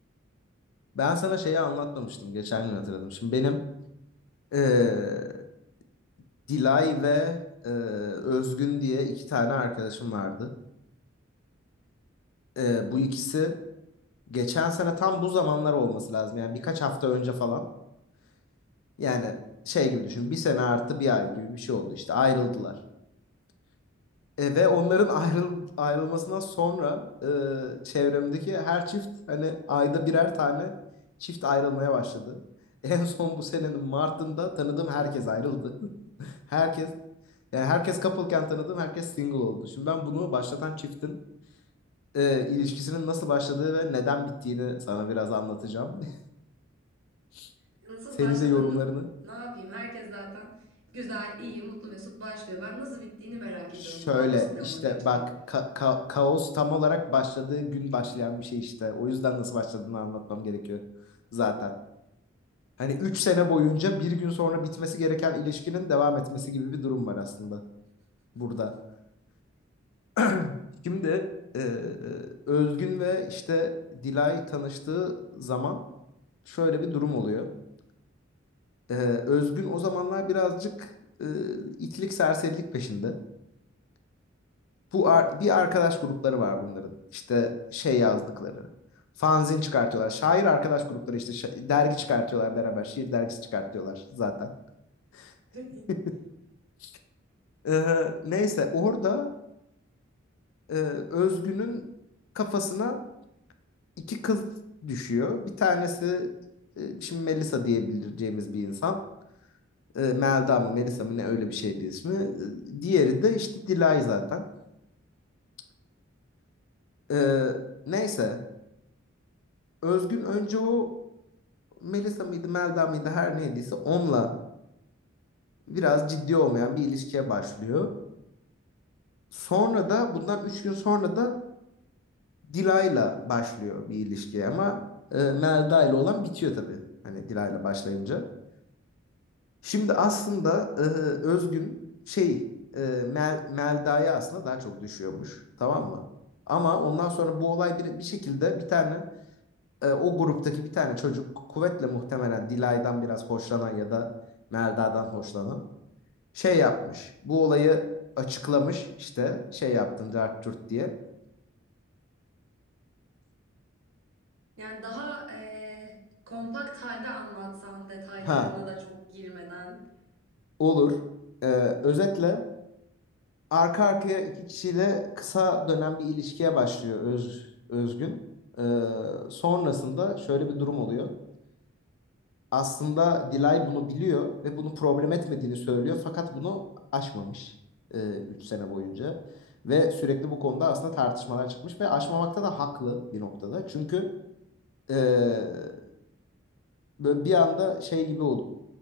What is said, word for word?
Ben sana şeyi anlatmamıştım. Geçen gün hatırladım. Şimdi benim eee, Dilay ve eee, Özgün diye iki tane arkadaşım vardı. Eee, bu ikisi geçen sene tam bu zamanlar olması lazım. Yani birkaç hafta önce falan. Yani şey gibi düşün. Bir sene artı bir ay gibi bir şey oldu işte. Ayrıldılar. E, ve onların ayrıl ayrılmasından sonra e, çevremdeki her çift hani ayda birer tane çift ayrılmaya başladı. En son bu senenin Mart'ında tanıdığım herkes ayrıldı. Herkes yani herkes couple'ken tanıdığım herkes single oldu. Şimdi ben bunu başlatan çiftin e, ilişkisinin nasıl başladığı ve neden bittiğini sana biraz anlatacağım. Nasıl Senin de başladığını yorumlarını. ne yapayım? Herkes zaten güzel, iyi, mutlu, mesut başlıyor. Ben nasıl bittiğini merak ediyorum. Şöyle Kaosla mı işte bitti? bak ka- ka- kaos tam olarak başladığı gün başlayan bir şey işte. O yüzden nasıl başladığını anlatmam gerekiyor zaten. Hani üç sene boyunca bir gün sonra bitmesi gereken ilişkinin devam etmesi gibi bir durum var aslında burada. Şimdi e, Özgün ve işte Dilay tanıştığı zaman şöyle bir durum oluyor. E, Özgün o zamanlar birazcık e, itlik serserilik peşinde. Bu ar- bir arkadaş grupları var bunların. İşte şey yazdıkları. Fanzin çıkartıyorlar. Şair arkadaş grupları işte şa- dergi çıkartıyorlar beraber. Şiir dergisi çıkartıyorlar zaten. Ee, neyse orada e, Özgün'ün kafasına iki kız düşüyor. Bir tanesi e, şimdi Melisa diyebileceğimiz bir insan. E, Melda mı Melisa mı ne öyle bir şeydi ismi. E, Diğeri de işte Dilay zaten. E, neyse Özgün önce o Melisa mıydı Melda mıydı her neydiyse onunla biraz ciddi olmayan bir ilişkiye başlıyor. Sonra da bundan üç gün sonra da Dilay'la başlıyor bir ilişki ama e, Melda ile olan bitiyor tabii. Hani Dilay'la başlayınca. Şimdi aslında e, Özgün şey e, Mel, Melda'ya aslında daha çok düşüyormuş. Tamam mı? Ama ondan sonra bu olay bir, bir şekilde bir tane e, o gruptaki bir tane çocuk kuvvetle muhtemelen Dilay'dan biraz hoşlanan ya da Melda'dan hoşlanan şey yapmış. Bu olayı açıklamış işte şey yaptın cart curt diye. Yani daha eee, kompakt halde anlatsam detaylarına Ha da çok girmeden. olur. Ee, özetle arka arkaya iki kişiyle kısa dönem bir ilişkiye başlıyor Öz, Özgün. Ee, sonrasında şöyle bir durum oluyor. Aslında Dilay bunu biliyor ve bunu problem etmediğini söylüyor fakat bunu aşmamış üç sene boyunca. Ve sürekli bu konuda aslında tartışmalar çıkmış ve aşmamakta da haklı bir noktada. Çünkü e, böyle bir anda şey gibi oldu.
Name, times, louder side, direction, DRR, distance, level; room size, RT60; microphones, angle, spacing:
voice 1, 1.0-3.6 4.5-5.4 6.5-10.5 12.6-13.6 14.3-17.7 19.0-19.4 19.7-22.7 24.4-30.7 31.2-32.4 32.8-35.9 36.2-37.0 37.5-41.2 42.1-46.1 47.4-47.5 48.2-49.1 53.8-55.2 55.5-60.8 61.3-61.7 62.8-67.6 68.4-68.7 70.2-70.5 70.8-71.3 71.5-75.8 76.5-77.5 78.9-80.9 81.2-83.2 84.9-88.6 89.2-94.5 95.1-95.3 96.8-96.9 97.6-99.3 100.7-101.8 102.4-103.0 104.1-104.5 104.8-106.3 106.8-109.0 109.9-114.5 117.1-117.6 117.9-118.4 119.8-120.9 121.8-124.3 125.7-128.0 129.3-131.4 132.5-134.8 135.1-138.2 139.6-141.8 142.1-142.4 142.7-146.0 146.5-149.1 149.8-154.1 154.5-155.7 156.4-157.8 158.2-160.9 168.3-168.5 170.6-171.0 171.4-172.4 173.5-177.4 177.7-178.2 178.6-181.1 182.5-186.6 186.9-187.5 187.9-189.2 189.6-194.1 194.9-195.8 197.0-198.4, left 5 dB, 80° left, 8 dB, 0.3 m, -27 dB
voice 2, 47.8-48.8 49.2-50.5 50.9-55.2 95.5-95.9 164.6-166.0 166.3-169.8, right 1 dB, 75° right, 1 dB, 0.8 m, -39 dB
6.0 x 2.1 x 2.8 m, 0.85 s
head